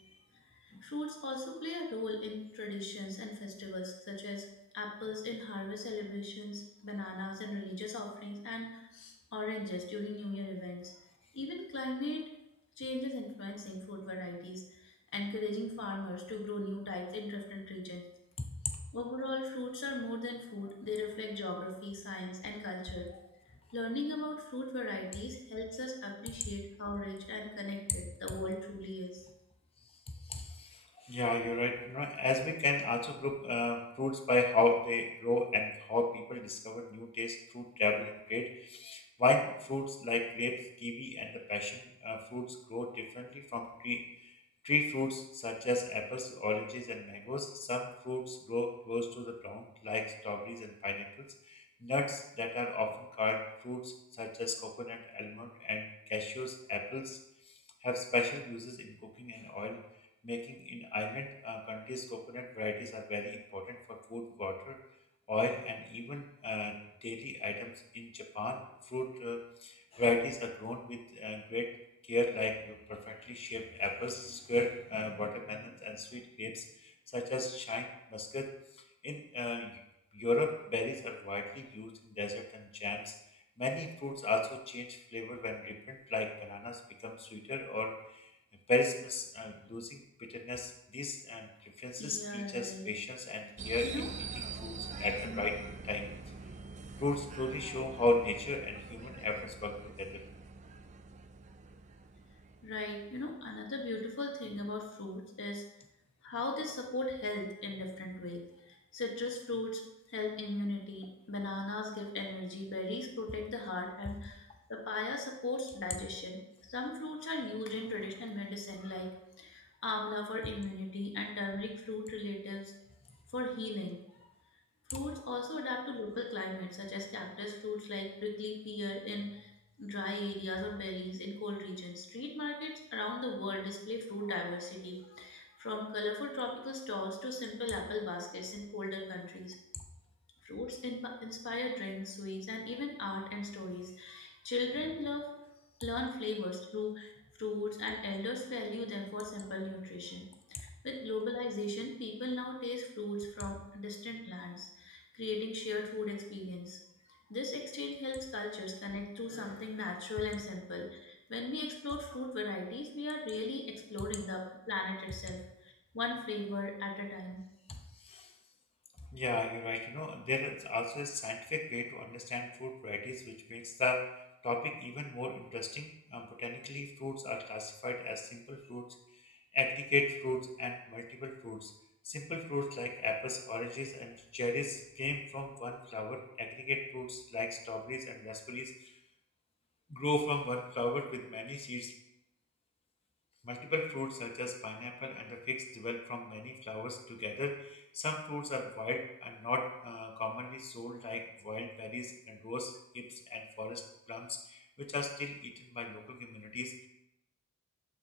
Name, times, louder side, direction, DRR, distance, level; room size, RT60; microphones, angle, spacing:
voice 1, 0.5-4.5 4.7-10.9 11.3-12.3 12.8-18.1 18.9-23.3 23.7-29.2 92.0-92.9 93.8-94.1 94.7-94.9 95.2-95.4 102.6-105.6 106.2-109.8 110.1-122.7 123.3-124.3 124.9-129.5 129.8-139.6 140.4-145.4 145.8-147.1 147.4-156.8 157.1-167.4, left 2 dB, 60° left, 2 dB, 1.4 m, -39 dB
voice 2, 18.4-18.8 30.3-44.3 44.6-57.2 57.8-59.8 60.2-64.8 65.3-71.7 72.0-78.5 79.0-79.8 80.1-83.2 83.6-88.3 88.7-94.1 94.6-95.5 95.8-96.1 97.0-100.2 168.0-168.3 169.1-178.9 179.2-181.7 182.0-188.9 189.9-191.9 193.4-206.9, left 2 dB, 25° left, 5 dB, 0.8 m, -36 dB
sound 1, 93.6-103.5, right 4 dB, 30° right, 0.4 m, -46 dB
11.5 x 6.2 x 2.9 m, 0.86 s
head